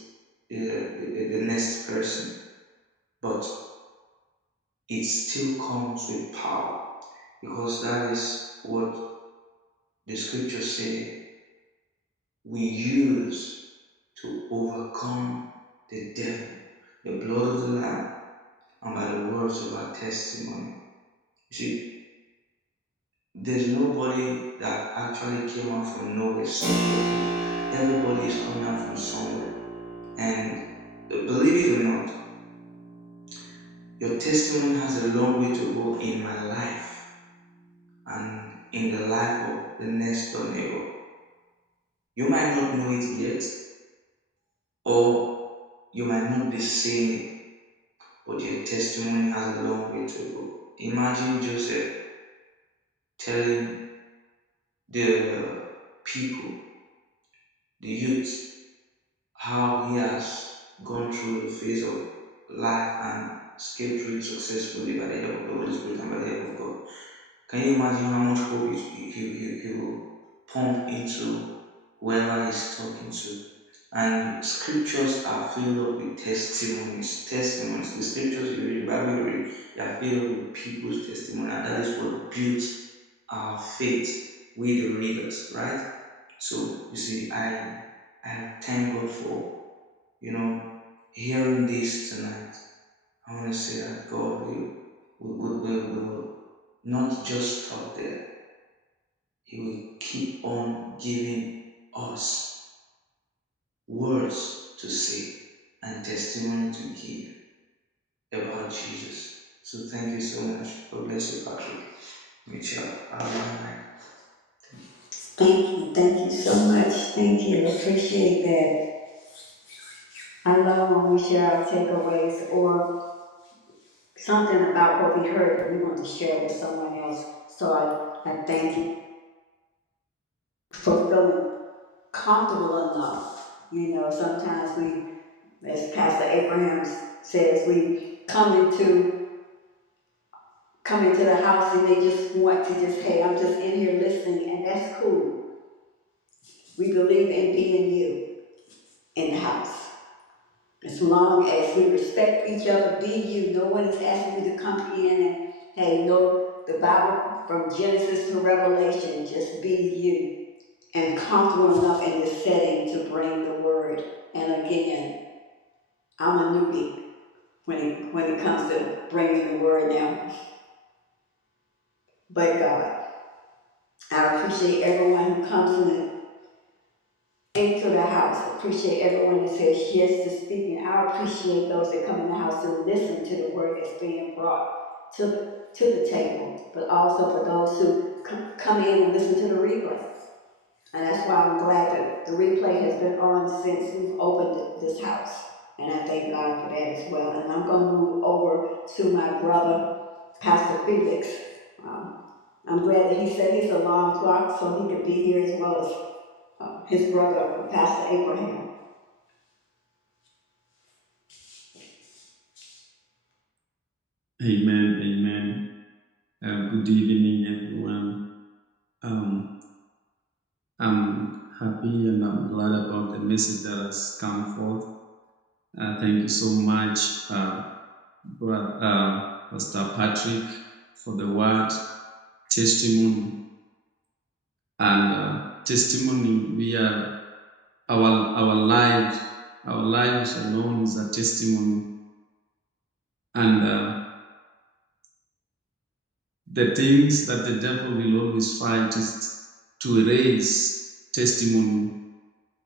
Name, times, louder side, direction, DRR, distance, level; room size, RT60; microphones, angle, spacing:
voice 1, 0.5-2.3 3.2-3.5 4.9-6.7 7.4-8.4 8.6-8.9 10.1-11.1 12.4-13.5 14.2-15.4 15.9-16.6 17.0-18.0 18.8-20.7 21.5-21.8 23.3-29.5 30.2-30.6 31.1-32.0 33.3-33.5 34.0-37.0 38.1-40.8 42.2-43.4 44.8-45.2 45.9-47.2 48.3-50.5 50.8-51.9 53.2-53.7 54.9-55.6 56.0-56.5 57.8-58.4 59.3-60.5 60.8-62.0 62.5-63.3 63.6-67.1 67.5-70.0 70.5-71.5 72.0-73.3 73.9-82.7 83.3-84.1 84.6-85.8 86.4-87.7 88.2-89.4 90.2-90.6 91.1-92.4 93.2-94.7 95.2-96.2 96.8-98.2 99.5-101.4 101.9-102.4 103.9-104.5 104.8-105.3 105.8-107.2 108.3-109.3 109.6-112.2 112.5-114.1, equal, 85° right, -6 dB, 0.9 m, -28 dB
Keyboard (musical), 26.6-37.0, right 2 dB, 15° right, 0.8 m, -34 dB
voice 2, 115.2-118.7 119.4-119.5 119.7-122.9 124.2-127.2 127.6-127.9 128.2-128.9 130.7-131.4 132.1-133.3 133.7-135.1 135.6-136.9 137.2-139.1 140.8-145.3 146.8-148.2 149.2-149.9 150.8-155.4 155.8-156.4 156.7-157.2 157.5-160.3 160.9-164.0 164.3-165.1 166.2-166.9 167.7-170.4 172.4-172.9 174.1-176.1 177.5-184.6 185.1-185.4 185.7-186.5 186.7-190.0 190.9-195.4 195.8-199.8 200.4-201.4 201.8-202.1 202.6-205.9 206.6-208.6 211.5-211.8 212.6-212.7, left 1 dB, 75° left, -4 dB, 0.7 m, -23 dB
voice 3, 214.4-215.6 216.4-218.2 219.0-219.4 220.8-224.8 225.7-227.6 228.2-229.2 229.5-230.6 231.1-231.8 232.5-233.3 234.8-235.4 235.7-237.1 237.9-239.3 239.6-241.8 243.3-243.9 246.5-249.1 249.8-250.7 251.1-251.9, right 3 dB, 55° right, 0 dB, 0.4 m, -23 dB
3.0 x 2.4 x 2.8 m, 1.4 s
head